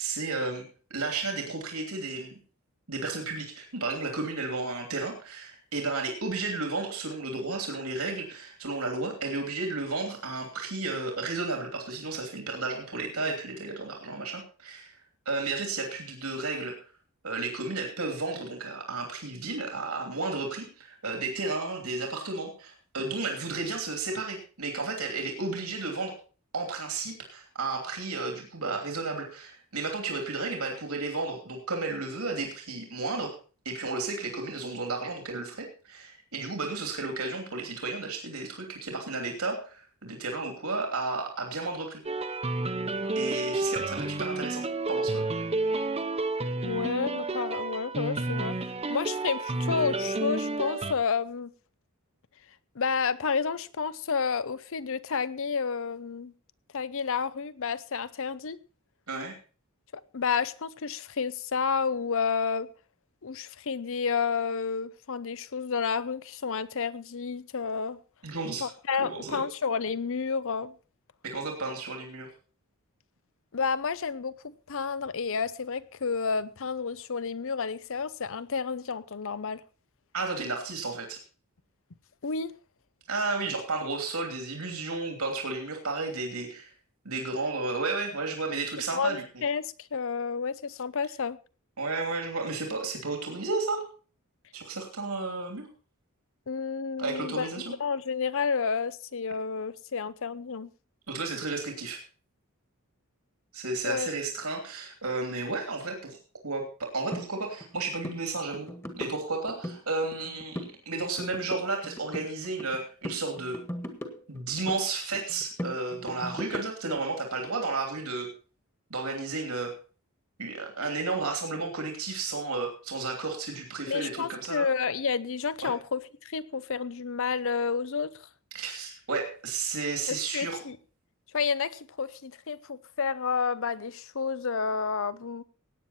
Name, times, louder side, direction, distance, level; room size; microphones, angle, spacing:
voice 1, 0.0-2.4 2.9-15.0 15.2-16.8 17.2-26.1 26.5-33.3 33.6-42.0 43.1-45.3 59.1-59.3 68.2-68.6 69.0-69.4 71.2-72.3 80.1-81.2 83.1-86.7 87.0-89.2 91.8-93.9 94.5-95.7 97.0-97.7 101.1-102.0 103.5-106.2 106.4-108.7 109.0-113.6 114.3-118.3 118.9-119.7 120.4-124.7 125.6-125.7 128.5-130.6, right 3 dB, 85° right, 2.9 m, -33 dB
sound 1, 42.0-50.9, right 2 dB, 30° right, 0.9 m, -30 dB
voice 2, 46.6-51.5 52.7-56.3 56.7-58.6 59.9-62.7 63.2-68.0 68.6-70.7 73.5-79.6 82.2-82.5 88.9-91.4 96.5-97.5 97.8-100.7 103.8-104.1 123.9-128.3 130.1-130.8 131.3-135.4, left 5 dB, 65° left, 0.7 m, -30 dB
sound 2, 107.1-107.3 107.6-107.8 108.0-108.2 108.5-109.8 110.1-110.8 111.0-112.8 113.0-114.8 115.1-117.0, left 1 dB, 10° left, 1.7 m, -38 dB
17.0 x 9.3 x 4.3 m
head